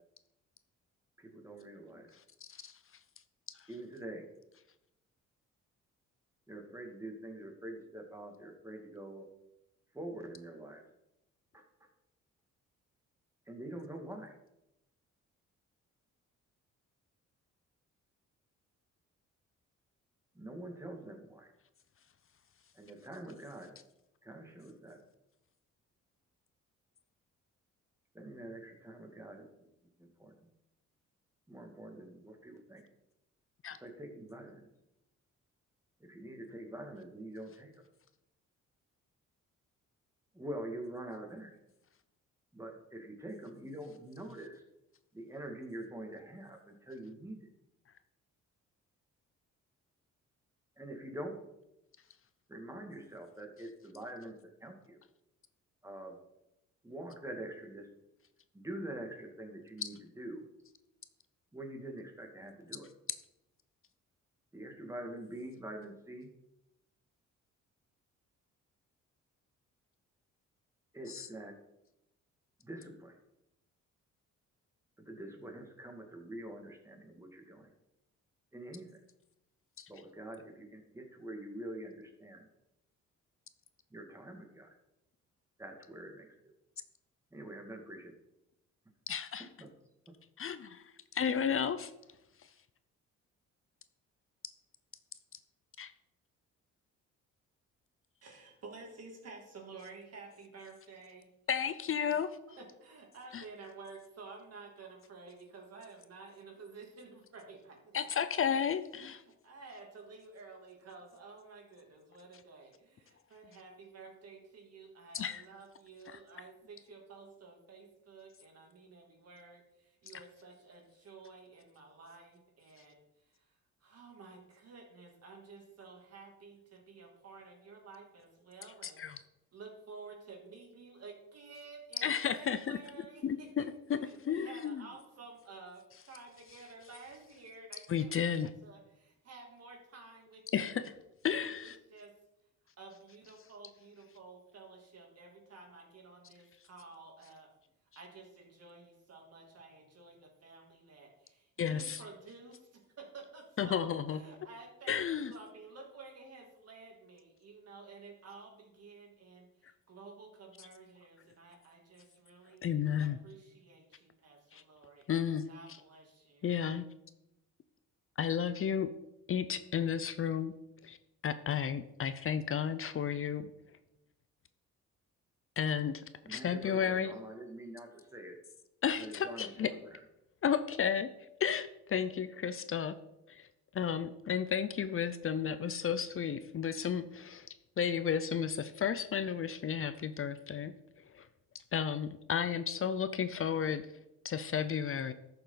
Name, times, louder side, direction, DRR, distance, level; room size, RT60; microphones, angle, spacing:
voice 1, 1.2-2.2 3.7-4.3 6.5-9.3 9.9-10.8 11.5-11.6 13.5-14.3 20.3-21.5 22.7-23.7 24.2-25.0 28.1-29.5 30.0-30.5 31.5-32.8 33.8-34.7 36.0-37.8 40.3-41.5 42.5-44.6 45.1-47.5 50.8-51.4 52.5-55.0 55.8-56.2 56.8-57.9 58.5-60.5 61.5-62.9 64.5-66.3 70.9-71.6 72.6-73.2 75.1-77.7 78.5-79.0 79.9-82.5 83.9-84.8 85.6-86.3 87.3-88.1 89.6-89.7 176.2-178.4 179.0-180.0, right 1 dB, 10° right, 2 dB, 2.1 m, -45 dB
voice 2, 89.1-89.5 90.4-90.8 91.1-91.9 95.8-95.9 101.5-102.3 103.3-103.4 107.9-109.2 115.1-115.4 116.1-116.2 128.8-129.2 132.0-132.8 133.2-134.8 137.9-138.5 140.5-140.8 141.2-141.8 151.6-152.0 153.6-154.2 154.9-155.3 162.6-163.2 164.5-164.6 165.1-165.5 166.4-166.8 168.2-168.9 169.3-170.5 170.8-171.0 171.2-173.5 175.6-176.0 176.3-177.1 178.8-179.7 180.4-181.1 181.4-183.0 183.3-183.5 183.7-187.5 187.8-190.7 191.1-191.3 191.7-193.8 194.2-195.1, left 8 dB, 45° left, 12 dB, 0.6 m, -33 dB
voice 3, 98.2-101.3 102.5-108.0 109.2-129.0 129.5-133.7 133.9-141.0 141.4-142.2 142.8-147.5 148.0-162.6 163.0-165.1 165.5-166.5, right 4 dB, 55° right, 1 dB, 2.9 m, -52 dB
12.0 x 7.0 x 4.0 m, 0.88 s
cardioid pair, 90°, 30 cm